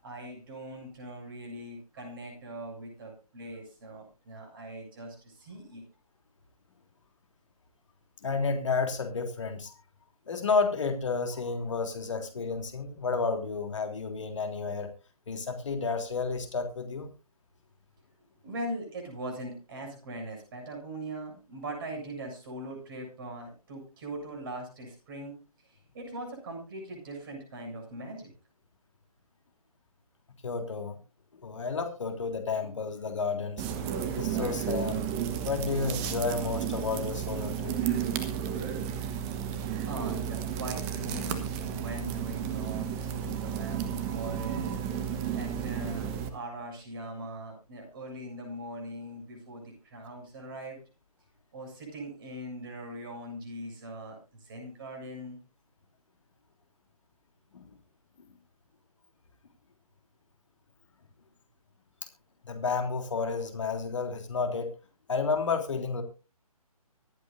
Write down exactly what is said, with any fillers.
I don't uh, really connect uh, with a place. Uh, uh, I just see it. And it, that's a difference. It's not it uh, seeing versus experiencing. What about you? Have you been anywhere recently that's really stuck with you? Well, it wasn't as grand as Patagonia, but I did a solo trip uh, to Kyoto last spring. It was a completely different kind of magic. Kyoto. Oh, I love Kyoto, the temples, the gardens. It's so sad. What do you enjoy most about your solo trip? Uh, the quiet peace, wandering uh, through the bamboo forest, and uh, Arashiyama uh, early in the morning before the crowds arrived, or sitting in the Ryonji's uh, Zen garden. The bamboo forest is magical, is not it? I remember feeling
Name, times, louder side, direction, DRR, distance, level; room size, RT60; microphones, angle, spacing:
voice 1, 0.0-5.8 18.4-28.3 39.5-44.8 45.3-50.8 51.5-55.4, right 1 dB, 35° right, 1 dB, 7.4 m, -41 dB
voice 2, 8.2-9.7 10.3-14.9 15.3-17.1 30.4-31.0 31.4-33.6 34.2-35.0 35.4-37.7 57.5-57.7 62.4-64.7 65.1-66.0, left 4 dB, 50° left, 5 dB, 3.3 m, -31 dB
sound 1, 33.6-46.3, right 8 dB, 15° right, 1.3 m, -32 dB
25.0 x 8.5 x 2.6 m, 0.31 s
figure-of-eight pair, 145°, 19 cm